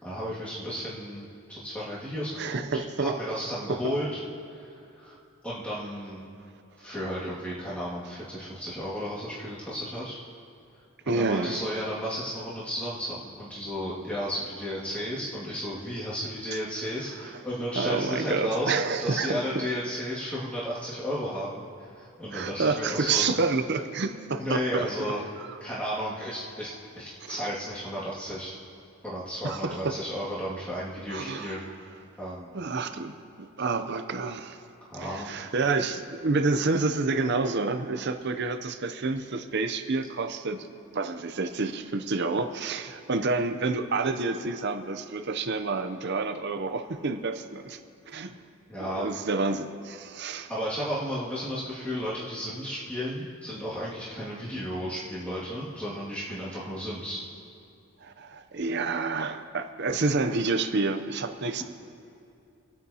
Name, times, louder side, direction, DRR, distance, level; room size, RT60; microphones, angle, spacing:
voice 1, 0.0-2.6 3.0-4.2 4.6-5.2 5.4-6.2 6.8-10.2 11.0-18.7 19.0-23.2 24.4-25.2 25.6-26.7 26.9-28.5 29.0-31.6 32.2-32.5 34.8-35.5 48.7-49.1 50.5-57.2, equal, 5° left, -11 dB, 2.2 m, -33 dB
voice 2, 2.4-3.2 3.7-3.9 11.1-11.6 17.1-17.2 17.7-19.6 22.3-24.9 25.4-25.6 27.2-27.5 29.4-29.9 31.1-31.6 32.5-33.1 33.4-34.6 35.0-40.7 40.9-47.8 48.1-48.3 48.9-50.5 58.0-61.6, right 3 dB, 50° right, 8 dB, 0.6 m, -29 dB
27.5 x 9.4 x 2.9 m, 2.6 s
head